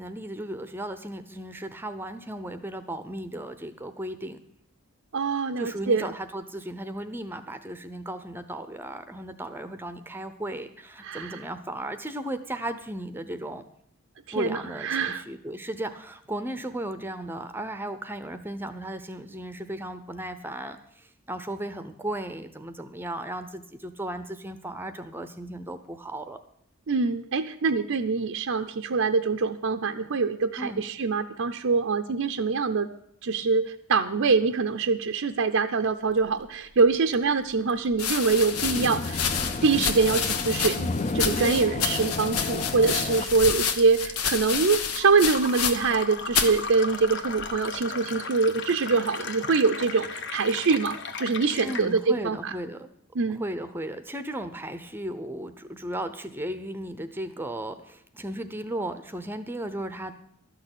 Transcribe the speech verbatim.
的例子，就有的学校的心理咨询师，他完全违背了保密的这个规定，哦，就了属于你找解。他做咨询，他就会立马把这个事情告诉你的导员儿，然后你的导员儿也会找你开会，怎么怎么样，反而其实会加剧你的这种不天呐，良的情绪。对，是这样，国内是会有这样的，而且还有看有人分享说他的心理咨询师非常不耐烦，然后收费很贵，怎么怎么样，让自己就做完咨询反而整个心情都不好了。嗯，哎，那你对你以上提出来的种种方法，你会有一个排嗯。序吗？比方说，呃，今天什么样的就是档位，你可能是只是在家跳跳操就好了，有一些什么样的情况是你认为有必要第一时间要去咨询这个专业人士的帮助，或者是说有一些可能稍微没有那么厉害的，就是跟这个父母朋友倾诉倾诉，有个支持就好了。你会有这种排序吗？就是你选择嗯，的这个会的，方法。会的，嗯会的，会的。其实这种排序，我主主要取决于你的这个情绪低落。首先，第一个就是他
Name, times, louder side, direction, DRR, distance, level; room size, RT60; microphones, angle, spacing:
voice 1, 0.0-4.4 5.6-13.6 14.3-26.4 30.6-30.8 51.6-52.9 53.3-60.1, right 1 dB, 10° right, 10 dB, 0.7 m, -35 dB
voice 2, 5.1-6.1 11.0-11.4 14.3-15.2 26.9-32.9 33.2-39.2 39.6-40.9 41.1-52.5 53.1-53.4, right 4 dB, 60° right, 7 dB, 0.6 m, -24 dB
sound 1, 36.9-37.0 37.9-46.0 46.3-46.6 47.4-47.8, left 7 dB, 85° left, 1.2 m, -29 dB
sound 2, 38.2-43.3, left 3 dB, 30° left, 0.5 m, -32 dB
Fill (with liquid), 43.8-51.9, left 4 dB, 55° left, 1.1 m, -36 dB
12.5 x 6.7 x 9.8 m, 0.71 s
head